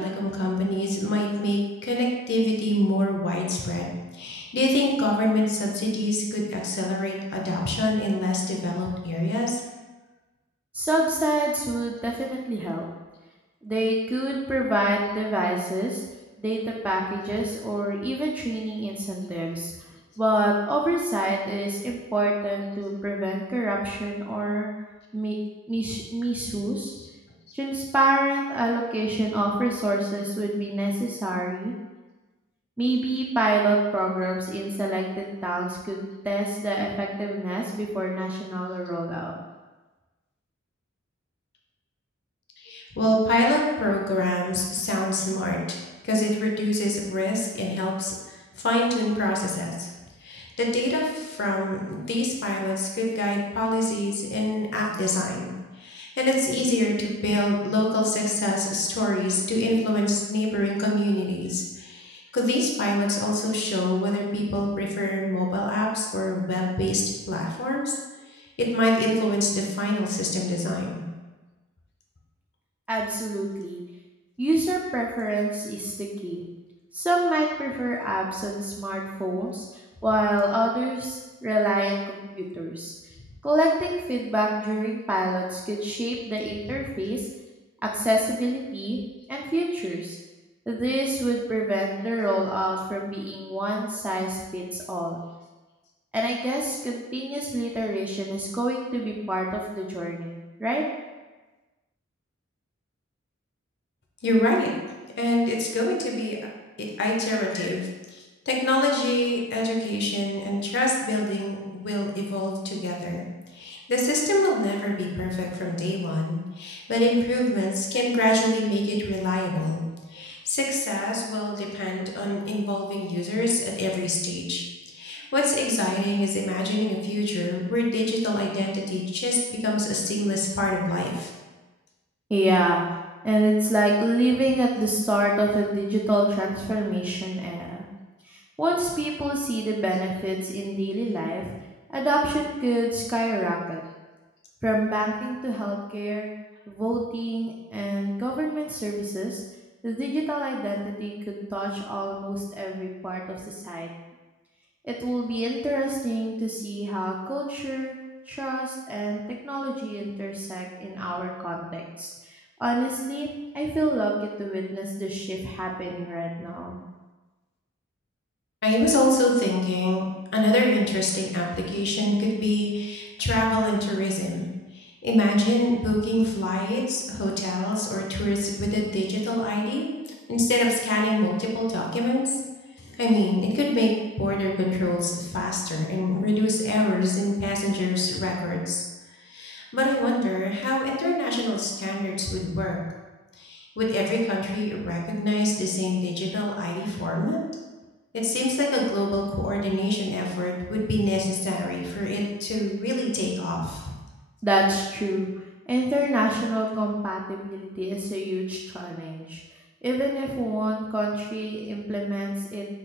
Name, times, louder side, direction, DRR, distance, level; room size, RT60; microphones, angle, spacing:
voice 1, 0.0-3.9 4.1-9.6 26.5-26.6 42.6-45.8 46.0-48.1 48.5-49.9 50.2-55.5 55.8-67.0 67.3-67.9 68.6-71.0 104.2-104.7 105.2-106.4 106.8-113.3 113.5-119.8 120.1-124.6 124.9-131.3 168.6-170.0 170.3-174.5 174.7-179.9 180.3-182.3 182.8-183.9 184.2-188.8 189.3-192.8 193.4-197.4 198.1-203.9, left 1 dB, 55° left, 1 dB, 0.6 m, -25 dB
voice 2, 10.7-12.9 13.6-16.0 16.4-19.7 20.2-24.7 25.1-25.4 25.7-26.9 27.5-31.7 32.8-39.4 72.9-73.8 74.4-76.4 76.9-79.7 80.0-82.9 83.4-87.3 87.8-89.0 89.3-90.2 90.7-95.2 96.1-100.8 132.3-132.8 133.2-137.9 138.3-141.5 141.9-143.8 144.6-146.3 146.7-149.4 149.8-153.9 154.8-158.0 158.3-163.3 163.5-166.8 204.4-205.3 205.7-209.4 209.8-212.7, right 1 dB, 5° right, -2 dB, 0.3 m, -27 dB
3.3 x 2.3 x 4.0 m, 1.2 s
head